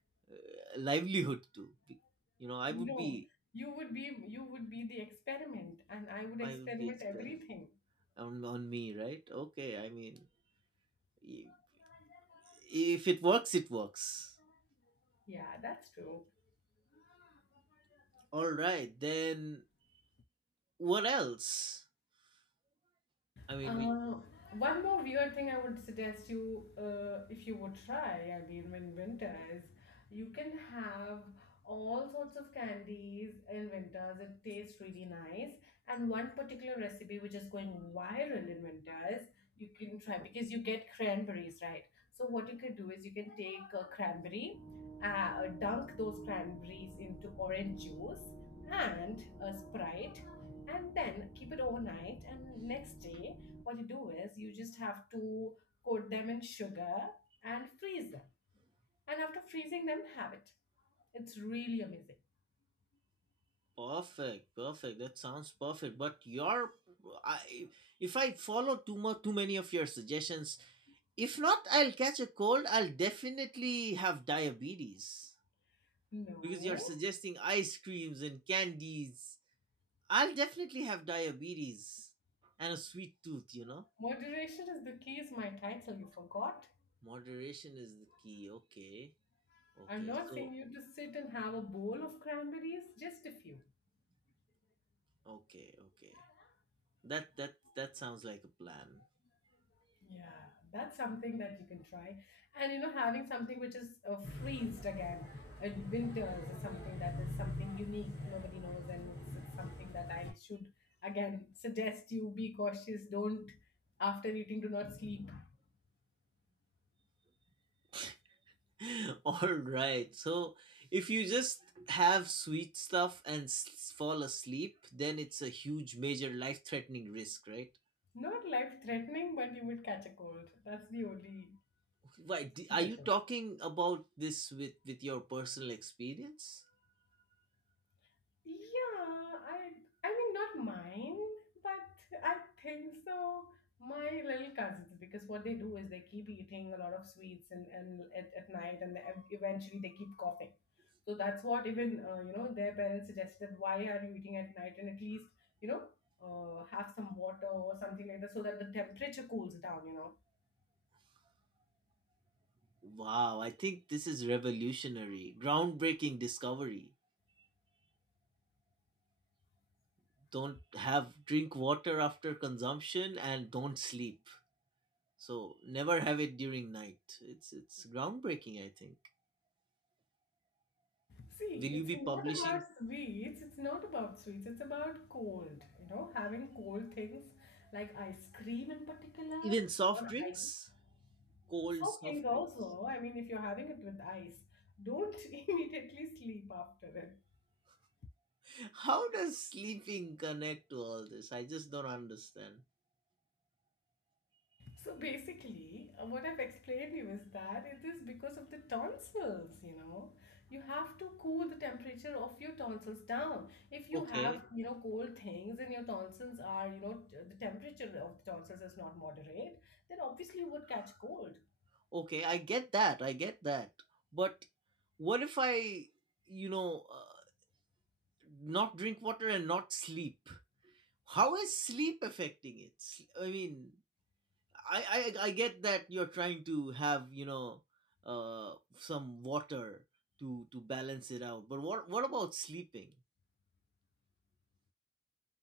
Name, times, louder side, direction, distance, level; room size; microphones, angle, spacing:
voice 1, 0.3-1.7 2.4-3.2 6.4-7.3 8.2-10.2 11.2-11.5 12.6-14.3 18.3-19.6 20.8-21.8 23.5-23.9 63.8-66.8 67.0-70.7 71.2-75.3 76.4-79.1 80.1-82.1 82.6-83.8 87.0-89.1 89.8-90.5 95.3-96.1 97.0-99.0 117.9-118.1 118.8-127.7 132.2-136.6 162.8-166.9 170.3-174.4 175.2-178.9 181.6-182.6 189.4-190.7 191.5-192.1 198.5-202.6 213.9-214.4 221.9-223.7 224.1-224.3 225.0-225.9 226.3-227.1 228.3-230.4 231.1-233.7 234.6-237.6 238.1-239.8 240.2-242.9, right 3 dB, 30° right, 0.3 m, -37 dB
voice 2, 2.7-3.2 3.5-7.7 11.5-12.6 14.4-14.5 15.3-16.2 17.0-17.4 18.1-18.2 23.4-39.3 39.6-41.9 42.2-44.6 45.0-48.3 48.7-55.6 55.8-58.3 59.1-60.4 61.1-62.1 76.1-77.0 84.0-86.7 89.8-93.6 96.1-96.5 100.0-105.3 105.6-110.7 111.0-113.6 114.0-115.5 128.1-131.6 132.7-133.1 138.5-150.5 151.1-155.3 155.6-155.9 156.2-160.1 181.2-189.6 189.9-190.5 191.8-194.4 194.8-197.2 204.6-221.4, left 4 dB, 65° left, 0.4 m, -41 dB
sound 1, 44.5-53.6, right 2 dB, 15° left, 0.6 m, -51 dB
Kenya in the slums of Nairobi neighborhoods, 104.2-110.3, left 1 dB, 80° left, 1.0 m, -45 dB
2.7 x 2.5 x 2.5 m
head